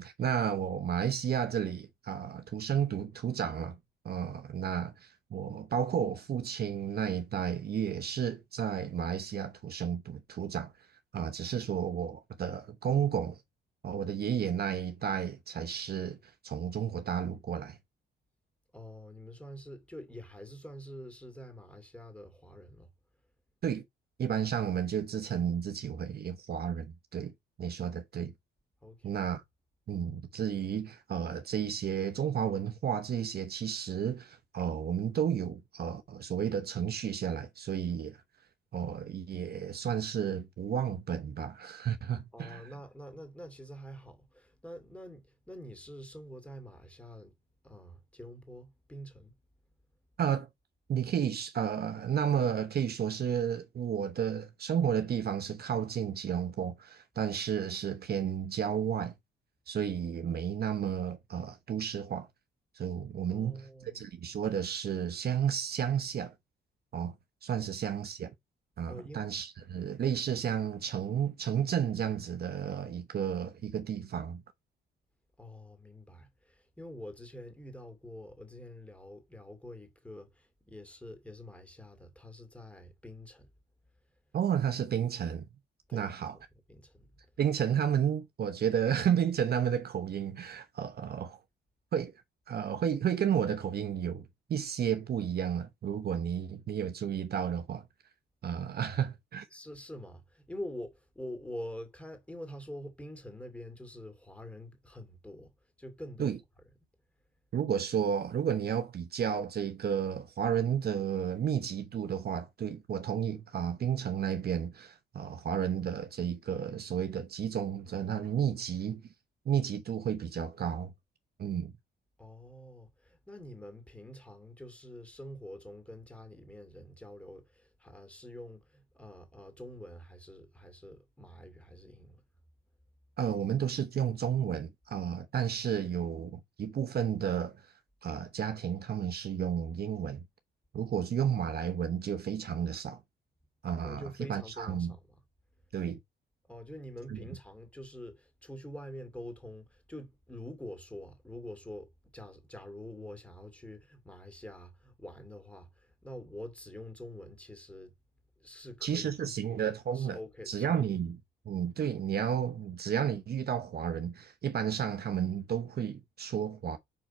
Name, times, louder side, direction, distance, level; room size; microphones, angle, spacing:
voice 1, 0.0-3.8 4.0-10.7 11.1-13.4 13.8-17.8 23.6-23.8 24.2-27.3 27.6-28.3 29.0-29.4 29.9-38.2 38.7-42.6 50.2-50.5 50.9-59.1 59.7-62.3 62.7-63.6 63.9-66.3 66.9-67.1 67.4-68.3 68.8-74.4 84.3-85.5 85.9-86.4 87.4-91.4 91.9-92.1 92.5-97.9 98.4-99.5 106.2-106.4 107.5-119.0 119.5-120.9 121.4-121.7 133.2-137.7 138.0-140.2 140.7-143.0 143.6-144.0 144.3-144.9 145.7-146.0 147.1-147.2 158.8-160.2 160.5-161.2 161.5-166.8, right 8 dB, 50° right, 0.9 m, -32 dB
voice 2, 18.7-22.9 28.8-29.2 42.3-47.4 47.6-49.4 63.3-64.1 67.6-67.7 68.9-69.2 75.4-83.5 85.9-86.4 86.7-87.1 99.5-105.5 105.8-106.3 122.2-132.2 143.8-145.2 146.5-157.9 158.4-159.6 159.9-160.8, left 1 dB, 5° left, 2.4 m, -46 dB
5.8 x 4.7 x 4.4 m
cardioid pair, 90°, 20 cm